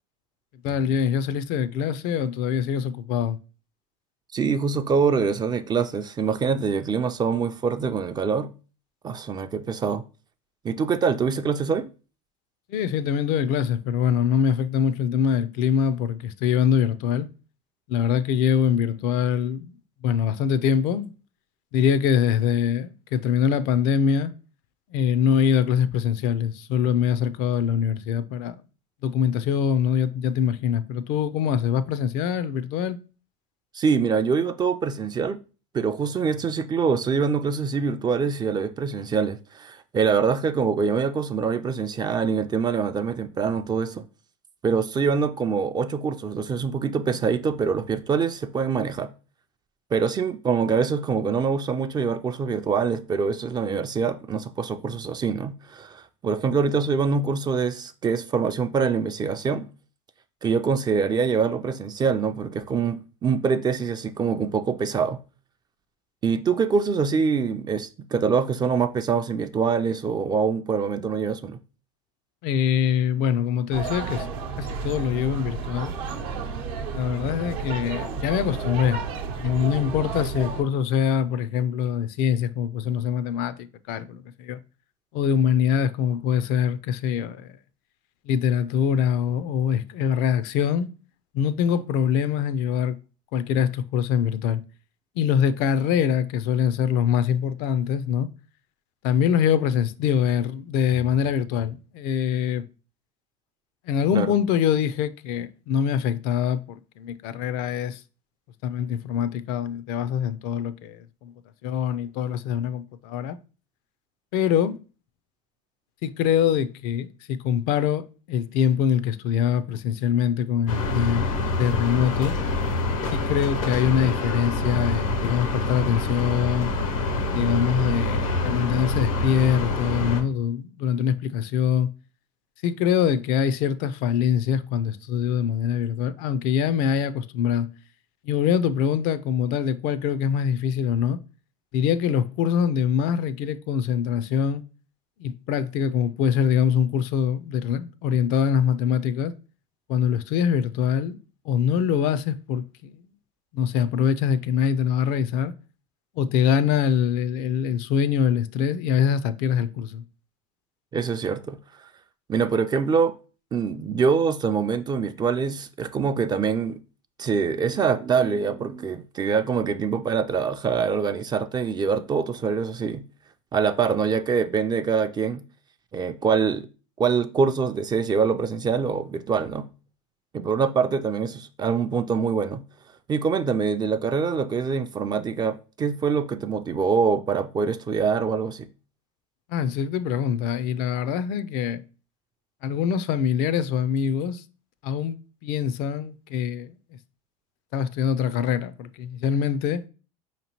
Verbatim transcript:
¿Qué tal, James? ¿Ya saliste de clase o todavía sigues ocupado? Sí, justo acabo de regresar de clases. Imagínate, el clima estaba muy fuerte con el calor. Ah, suena qué pesado. ¿Y tú qué tal? ¿Tuviste clases hoy? Sí, sí, también tuve clases, pero bueno, no me afecta mucho el tema del clima porque estoy llevando virtual. La verdad que llevo en virtual, bueno, bastante tiempo. Diría que desde que terminó la pandemia eh, no he ido a clases presenciales, solo me he acercado a la universidad para documentación, ¿no? Ya, ya te imaginas. Pero tú, ¿cómo haces? ¿Vas presencial, virtual? Sí, mira, yo iba todo presencial, pero justo en este ciclo estoy llevando clases así virtuales y a la vez presenciales. Eh, la verdad es que como que ya me había acostumbrado a ir presencial y en el tema de levantarme temprano, todo eso. Pero estoy llevando como ocho cursos, entonces es un poquito pesadito, pero los virtuales se pueden manejar. Pero sí, como que a veces como que no me gusta mucho llevar cursos virtuales, pero eso es la universidad, no se ha puesto cursos así, ¿no? Por ejemplo, ahorita estoy llevando un curso de, es- que es formación para la investigación, que yo consideraría llevarlo presencial, ¿no? Porque es como un, un pretesis así como que un poco pesado. ¿Y tú qué cursos así es, catalogas que son los más pesados en virtuales o, o aún por el momento no llevas uno? Eh, bueno, como te decía que s- casi todo lo llevo en virtual. La verdad es de que ya me acostumbré. No importa si el curso sea, por ejemplo, de ciencias, como puede ser, no sé, matemática, cálculo, qué sé yo, o de humanidades, como puede ser, qué sé yo, eh, literatura o, o es- eh, redacción, no tengo problemas en llevar cualquiera de estos cursos en virtual. Y los de carrera, que suelen ser los más importantes, ¿no? También los llevo presen- digo, de, de manera virtual. Eh, en algún Claro. punto yo dije que no me afectaba porque mi carrera es justamente informática, donde te basas en todo lo que es computación y todo lo haces de una computadora, pero sí creo de que si comparo el tiempo en el que estudiaba presencialmente con el de, de remoto, sí creo que hay una diferencia en, digamos, prestar atención, digamos, de, de mantenerse despierto, ¿no? Du- Durante una explicación. Sí creo de que hay ciertas falencias cuando estudio de manera virtual, aunque ya me haya acostumbrado. Y volviendo a tu pregunta como tal de cuál creo que es más difícil o no, diría que los cursos donde más requiere concentración y práctica, como puede ser, digamos, un curso de re- orientado en las matemáticas, cuando lo estudias virtual o no lo haces porque, no sé, aprovechas de que nadie te lo va a revisar, o te gana el, el, el- el sueño, el estrés, y a veces hasta pierdes el curso. Eso es cierto. Mira, por ejemplo, mm, yo hasta el momento en virtuales es como que también se, es adaptable ya porque te da como que tiempo para trabajar, organizarte y llevar todos tus horarios así a la par, ¿no? Ya que depende de cada quien eh, cuál, cuál cursos desees llevarlo presencial o virtual, ¿no? Y por una parte también eso es algún punto muy bueno. Y coméntame, de la carrera de lo que es de informática, ¿qué fue lo que te motivó para poder estudiar o algo así? Ah, excelente pregunta. Y la verdad es de que algunos familiares o amigos aún piensan que estaba estudiando otra carrera, porque inicialmente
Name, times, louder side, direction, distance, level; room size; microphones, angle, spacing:
voice 1, 0.6-3.4 12.7-17.3 17.9-19.7 20.0-21.1 21.7-24.3 24.9-28.6 29.0-33.0 72.4-74.3 74.6-75.9 76.9-79.0 79.4-84.6 85.1-87.5 88.3-90.9 91.3-93.0 93.3-94.6 95.2-98.3 99.0-102.7 103.9-108.0 108.6-111.3 111.6-113.4 114.3-114.8 116.0-122.3 123.1-126.7 127.3-131.9 132.6-137.7 138.2-141.2 141.7-144.6 145.2-149.3 149.9-151.2 151.5-153.0 153.5-155.5 156.2-160.0 189.5-191.8 192.6-194.4 194.8-195.2 195.4-196.8 197.7-199.8, left 8 dB, 60° left, 0.4 m, -24 dB
voice 2, 4.3-8.5 9.0-10.0 10.6-11.9 33.7-35.4 35.7-44.0 44.6-49.1 49.9-59.7 60.4-65.2 66.2-71.6 104.1-104.3 160.9-161.6 162.3-163.1 163.5-166.8 167.2-173.0 173.5-175.4 175.9-176.7 177.0-179.7 180.3-182.6 183.1-188.7, right 5 dB, 25° right, 0.3 m, -24 dB
sound 1, 73.7-80.6, right 5 dB, 60° right, 0.7 m, -32 dB
sound 2, 120.7-130.2, left 2 dB, 90° left, 0.7 m, -26 dB
4.7 x 2.9 x 2.9 m
hypercardioid pair, 85°, 17 cm